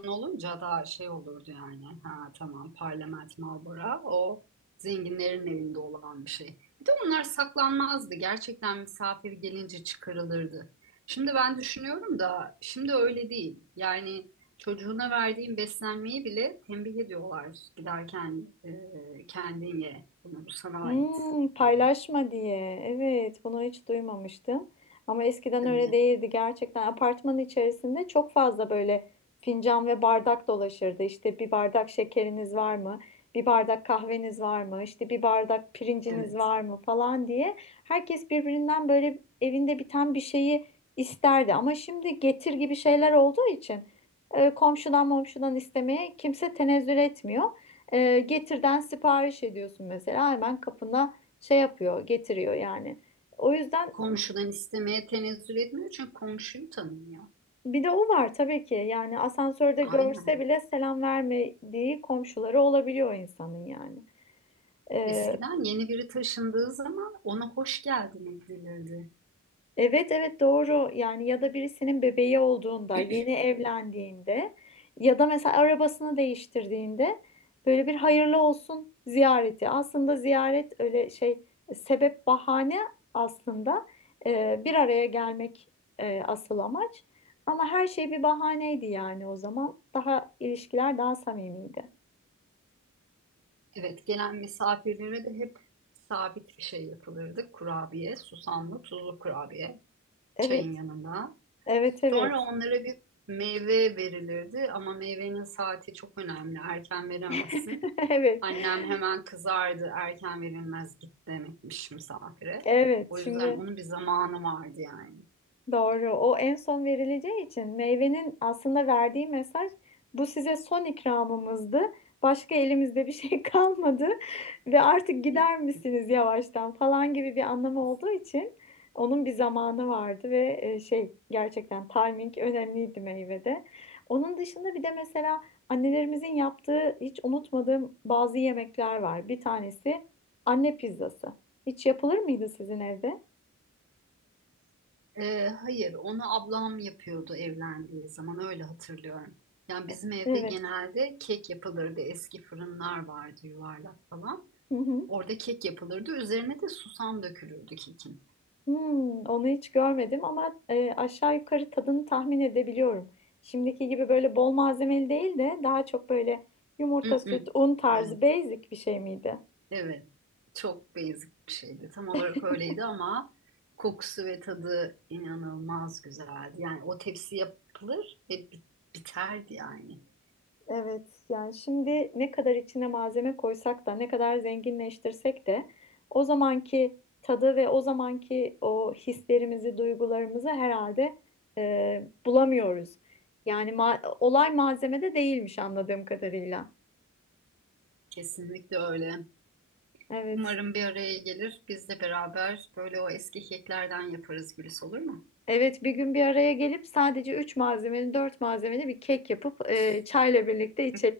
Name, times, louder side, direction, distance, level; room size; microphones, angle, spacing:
voice 1, 0.0-4.4 4.8-6.5 6.8-10.7 11.1-14.2 14.7-21.0 21.6-21.8 25.6-25.9 36.1-36.3 54.0-57.3 59.8-60.4 65.1-69.1 72.9-73.5 93.7-95.5 96.1-99.8 100.5-101.3 102.1-103.0 103.3-107.8 108.4-112.7 113.1-115.2 125.3-125.4 145.2-149.3 149.7-154.4 155.1-158.2 167.0-167.4 167.9-168.2 169.7-170.0 170.5-173.3 173.8-178.6 178.9-180.0 198.1-199.3 200.3-205.2 209.7-209.9, right 4 dB, 60° right, 0.9 m, -33 dB
voice 2, 20.8-24.6 25.1-29.0 29.4-33.1 33.3-40.6 41.0-43.8 44.3-47.5 47.9-51.1 51.4-52.9 53.4-53.9 57.6-64.0 64.9-65.4 69.8-74.5 75.0-77.2 77.7-81.4 81.7-82.9 83.1-83.8 84.2-85.5 86.0-86.9 87.5-91.9 100.4-100.6 101.7-102.3 107.3-108.9 112.6-113.6 115.7-119.7 120.1-121.9 122.2-128.5 128.9-135.4 135.7-140.0 140.5-141.3 141.7-143.2 150.3-150.5 154.7-155.1 158.7-163.1 163.5-166.4 166.8-169.4 172.1-172.2 180.7-181.0 181.3-185.6 186.1-186.9 187.2-191.1 191.6-192.9 193.5-196.7 200.1-200.4 205.5-211.1, left 3 dB, 30° left, 0.7 m, -27 dB
6.8 x 6.1 x 3.5 m
head